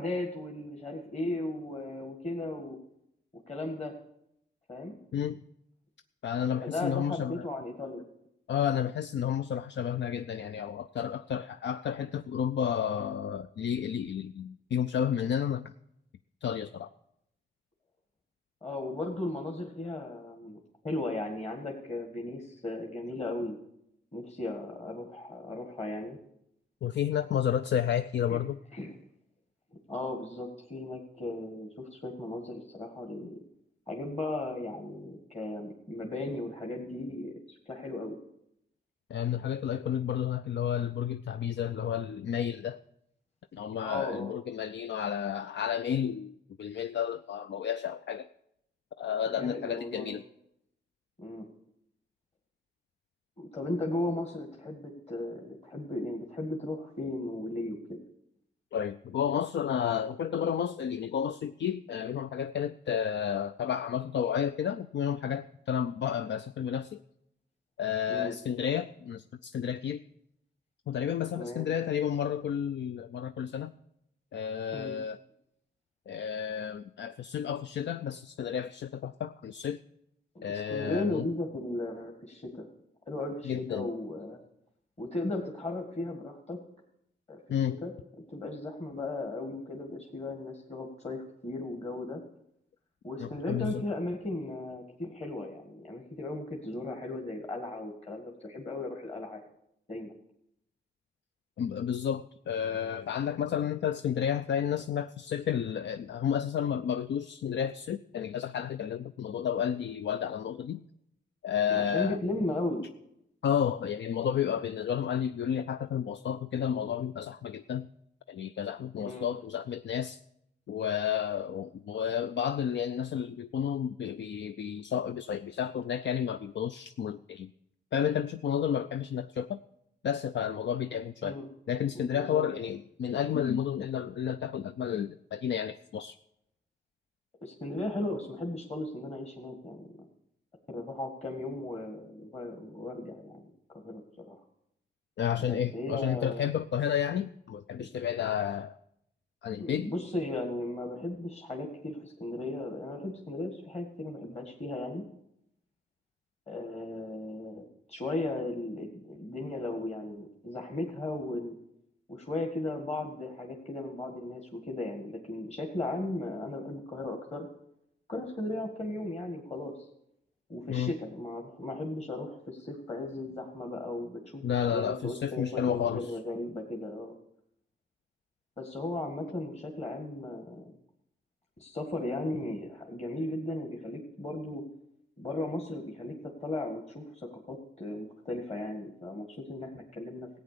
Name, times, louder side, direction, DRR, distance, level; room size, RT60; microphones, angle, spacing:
voice 1, 0.0-2.8 3.5-3.9 4.7-5.0 6.6-8.0 18.6-23.6 24.1-26.2 28.3-28.4 28.7-28.9 29.9-33.4 33.9-37.4 37.7-38.2 43.8-44.3 49.2-50.1 51.2-51.4 53.4-58.0 68.1-68.3 71.3-71.6 74.7-75.0 80.3-82.6 83.1-84.4 85.0-86.6 87.3-87.4 87.7-87.9 88.3-92.2 93.0-99.4 99.9-100.1 111.7-112.9 119.0-119.3 131.2-131.5 131.9-132.4 137.4-140.1 140.7-143.4 143.7-144.4 145.4-146.5 147.8-147.9 149.6-155.0 156.5-161.6 162.1-167.5 168.1-169.8 170.5-174.4 174.7-177.1 178.6-180.7 181.6-184.6 185.2-190.3, left 2 dB, 35° left, 2 dB, 1.8 m, -36 dB
voice 2, 6.2-7.5 8.5-15.7 16.4-16.9 26.8-28.6 39.1-42.8 43.5-48.3 49.0-50.2 58.7-67.0 67.8-70.0 70.9-73.7 74.3-75.2 76.1-79.8 80.4-81.2 83.4-83.9 87.5-87.8 93.2-93.8 101.6-110.8 111.4-112.2 113.4-117.9 118.3-120.2 120.7-127.5 127.9-129.6 130.0-131.4 131.7-136.2 145.2-148.8 149.4-149.9 170.7-170.9 174.4-176.0, left 9 dB, 70° left, 11 dB, 0.4 m, -31 dB
15.0 x 8.8 x 6.7 m, 0.78 s
cardioid pair, 75°, 19 cm